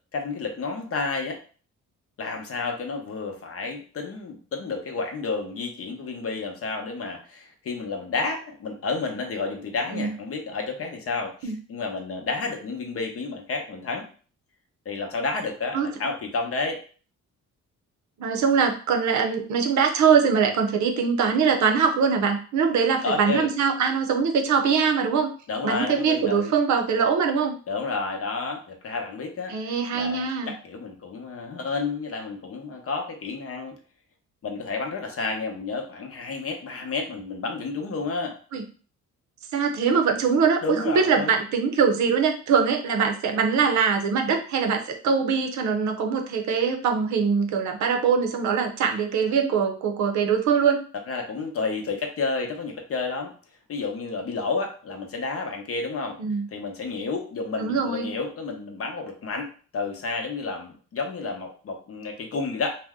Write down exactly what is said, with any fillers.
Canh cái lực ngón tay á, làm sao cho nó vừa phải tính tính được cái quãng đường di chuyển của viên bi, làm sao để mà khi mình làm đá, mình ở mình á thì gọi dùng từ đá nha, Ừm. hổng biết ở chỗ khác thì sao, Ừm. nhưng mà mình, ờ, đá được những viên bi của những bạn khác mình thắng. Thì làm sao đá được á Ơ, là ch khá là kỳ công đấy. Nói chung là còn lại nói chung đã chơi rồi mà lại còn phải đi tính toán như là toán học luôn hả bạn? Lúc đấy là phải Có bắn làm chứ. sao à, nó giống như cái trò bi-a mà, đúng không? Đúng Bắn rồi, cái viên của đối phương vào cái lỗ mà, đúng không? Đúng rồi, đó. Thực ra bạn biết á Ê, hay là nha! chắc, kiểu, mình cũng, ơ, hên, với lại mình cũng, ơ, có cái kỹ năng, mình có thể bắn rất là xa nha, mình nhớ khoảng hai mét, ba mét mình mình bắn vẫn trúng luôn á. Ôi! Xa thế mà vẫn trúng luôn á? Ôi, Đúng không biết là rồi. bạn tính kiểu gì luôn nha? Thường ấy là bạn sẽ bắn là là ở dưới mặt đất hay là bạn sẽ câu bi cho nó nó có một thế cái vòng hình, kiểu là, parabol rồi xong đó là chạm đến cái viên của của của cái đối phương luôn? Thật ra là cũng tùy tùy cách chơi, nó có nhiều cách chơi lắm. Ví dụ như là bi lỗ á, là mình sẽ đá bạn kia, đúng hông? Ừm. Thì mình sẽ nhiễu, dùng mình Đúng dùng cùi rồi. nhiễu, cái mình mình bắn một lực mạnh từ xa giống như là giống như là một một, ừm, cây cung vậy đó.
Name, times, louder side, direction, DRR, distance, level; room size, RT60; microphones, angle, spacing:
voice 1, 0.1-1.4 2.2-14.1 14.8-16.8 23.0-23.5 25.5-26.5 27.7-29.5 29.9-33.7 34.4-38.4 40.6-41.3 51.1-53.3 53.7-56.2 56.5-62.8, left 4 dB, 50° left, 3 dB, 0.8 m, -30 dB
voice 2, 18.2-25.3 25.6-27.6 29.5-30.5 38.5-38.6 39.5-50.8 56.2-56.4 57.6-58.1, right 6 dB, 70° right, 4 dB, 0.6 m, -22 dB
2.7 x 2.1 x 3.5 m, 0.40 s
cardioid pair, 90°, 30 cm